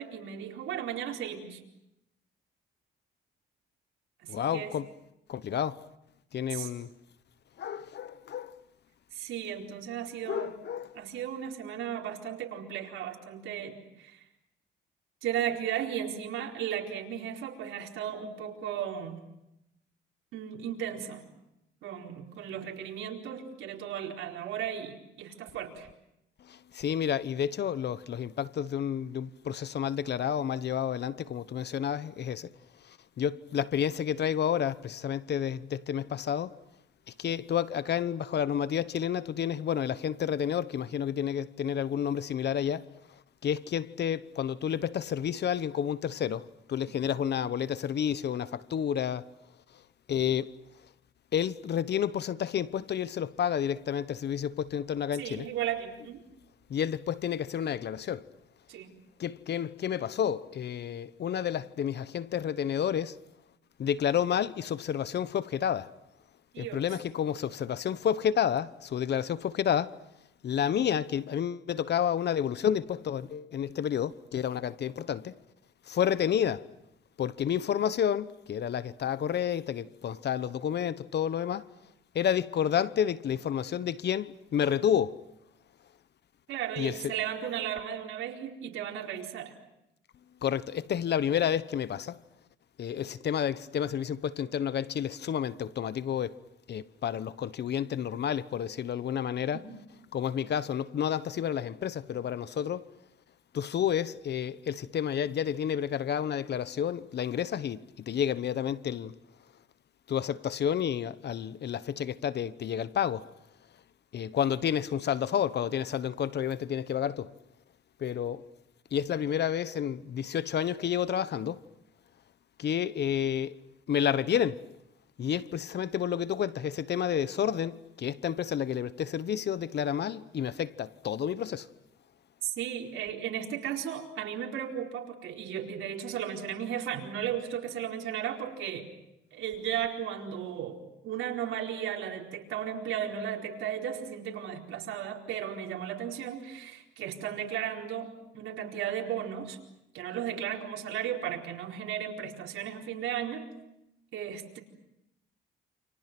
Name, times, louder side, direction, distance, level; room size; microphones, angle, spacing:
voice 1, 0.0-1.6 4.2-4.7 6.5-6.7 9.1-10.5 10.9-14.2 15.2-19.2 20.3-21.2 21.8-25.9 46.9-47.0 55.2-56.2 58.7-58.9 66.5-66.8 86.5-89.5 99.5-99.8 132.4-138.9 139.3-149.6 149.9-153.5 154.1-154.6, right 9 dB, 85° right, 4.4 m, -35 dB
voice 2, 4.3-4.9 5.3-5.8 6.3-6.9 7.6-8.5 10.3-10.9 26.5-32.5 32.9-36.5 37.2-42.9 43.4-49.3 50.1-50.5 51.3-55.5 56.7-58.3 59.2-63.2 63.8-65.9 66.6-69.9 70.4-75.3 75.9-76.7 77.2-81.7 82.1-85.2 86.8-86.9 90.4-92.2 92.8-96.3 96.7-99.6 100.1-102.9 103.5-109.2 110.1-113.3 114.1-117.3 118.0-118.4 118.9-121.6 122.6-123.6 123.9-124.6 125.2-131.7, left 9 dB, 60° left, 1.0 m, -30 dB
29.0 x 28.0 x 6.1 m
cardioid pair, 90°, 20 cm